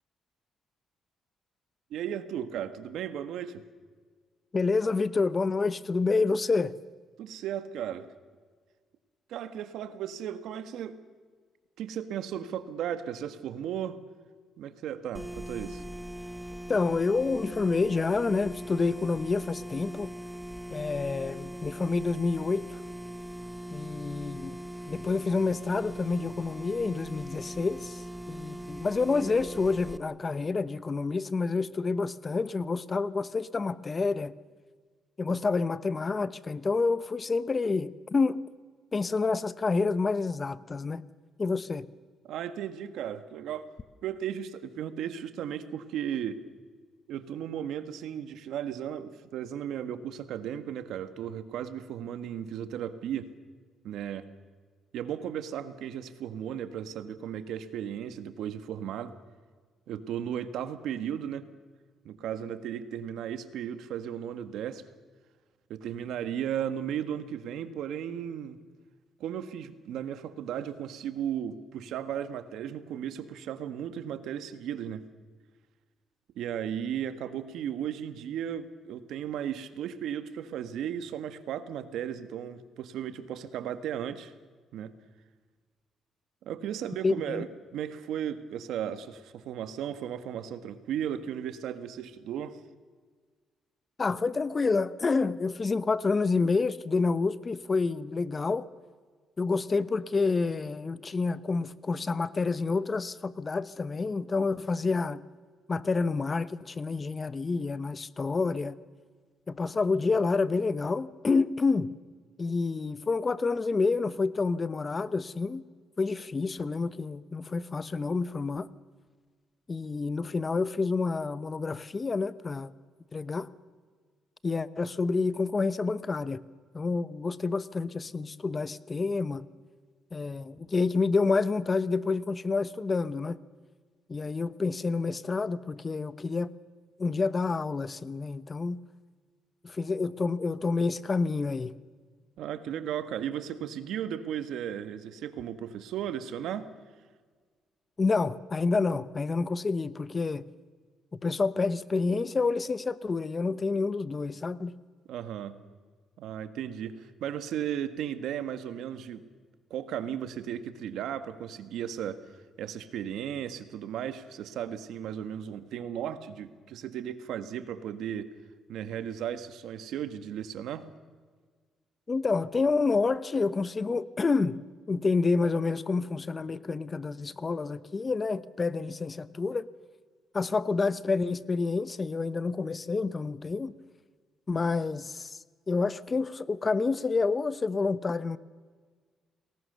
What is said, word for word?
E aí, Arthur, cara, tudo bem? Boa noite? Beleza, Vitor? Boa noite, tudo bem? E você? Tudo certo, cara. Cara, queria falar com você, como é que você, o que que você pensa sobre faculdade, cara? Você já se formou? Como é que você tá quanto a isso? Então, eu me formei já, né? Estudei economia faz tempo. É, me formei em dois mil e oito e depois eu fiz um mestrado também de economia em dois mil e dezesseis. E, mas eu não exerço hoje a carreira de economista, mas eu estudei bastante, eu gostava bastante da matéria, eu gostava de matemática, então eu fui sempre pensando nessas carreiras mais exatas, né? E você? Ah, entendi, cara, que legal. Perguntei, justa, perguntei isso justamente porque eu tô num momento, assim, de finalizando, finalizando meu, meu curso acadêmico, né, cara? Eu tô quase me formando em fisioterapia, né? E é bom conversar com quem já se formou, né, para saber como é que é a experiência depois de formado. Eu estou no oitavo período, né? No caso, eu ainda teria que terminar esse período e fazer o nono e o décimo. Eu terminaria no meio do ano que vem, porém, como eu fiz na minha faculdade, eu consigo puxar várias matérias. No começo eu puxava muitas matérias seguidas, né? E aí acabou que hoje em dia eu tenho mais dois períodos para fazer e só mais quatro matérias, então possivelmente eu posso acabar até antes, né? Eu queria saber como é, Entendi. como é que foi essa sua, sua formação. Foi uma formação tranquila? Que universidade você estudou? Ah, foi tranquila. Eu fiz em quatro anos e meio, estudei na U S P, foi legal. Eu gostei porque eu tinha como cursar matérias em outras faculdades também, então eu fazia matéria no marketing, na engenharia, na história. Eu passava o dia lá, era bem legal. E foram quatro anos e meio, não foi tão demorado assim. Foi difícil, eu lembro que não foi fácil não me formar. E no final eu fiz uma monografia, né, para entregar, que era sobre concorrência bancária. Então, eu gostei bastante, assim, de estudar esse tema, é, que aí que me deu mais vontade depois de continuar estudando, né? E aí eu pensei no mestrado, porque eu queria um dia dar aula, assim, né? Então, eu fiz, eu tom, eu tomei esse caminho aí. Ah, que legal, cara. E você conseguiu depois é, exercer como professor, lecionar? Não, ainda não, ainda não consegui, porque o pessoal pede experiência ou licenciatura, e eu não tenho nenhum dos dois, sabe? Aham. Ah, entendi. Mas você tem ideia mais ou menos de qual caminho você teria que trilhar para conseguir essa, essa experiência e tudo mais? Você sabe, assim, mais ou menos, um, tem um norte de o que você teria que fazer para poder, né, realizar esse sonho seu de, de lecionar? Então, eu tenho um norte, eu consigo entender mais ou menos como funciona a mecânica das escolas aqui, né, que pedem licenciatura. As faculdades pedem experiência e eu ainda não comecei, então não tenho. Mas eu acho que o, o caminho seria ou ser voluntário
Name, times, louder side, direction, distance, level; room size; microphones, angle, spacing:
voice 1, 1.9-3.6 7.2-8.1 9.3-11.0 11.8-14.0 14.6-15.8 42.2-43.7 44.0-46.4 47.1-53.3 53.8-54.3 54.9-59.2 59.9-61.5 62.0-64.8 65.7-68.6 69.2-75.0 76.3-84.3 84.7-84.9 86.4-92.6 142.4-146.7 155.1-155.6 156.2-159.3 159.7-162.2 162.6-168.3 168.7-170.9, right 9 dB, 80° right, 1.6 m, -35 dB
voice 2, 4.5-6.7 16.7-20.1 20.7-22.8 23.7-24.6 24.9-34.3 35.2-38.4 38.9-41.0 41.4-41.9 87.0-87.4 94.0-98.7 99.4-105.2 105.7-108.8 109.5-111.9 112.4-115.6 116.0-118.7 119.7-122.7 123.1-123.5 124.4-126.4 126.7-129.4 130.1-133.4 134.1-136.5 137.0-138.8 139.6-141.8 148.0-150.4 151.1-154.7 172.1-174.6 174.9-179.7 180.3-183.7 184.5-185.4 185.7-188.4, left 4 dB, 30° left, 1.0 m, -28 dB
sound 1, 15.1-30.0, right 1 dB, 5° right, 1.1 m, -41 dB
30.0 x 20.5 x 6.9 m
cardioid pair, 90°, 0 cm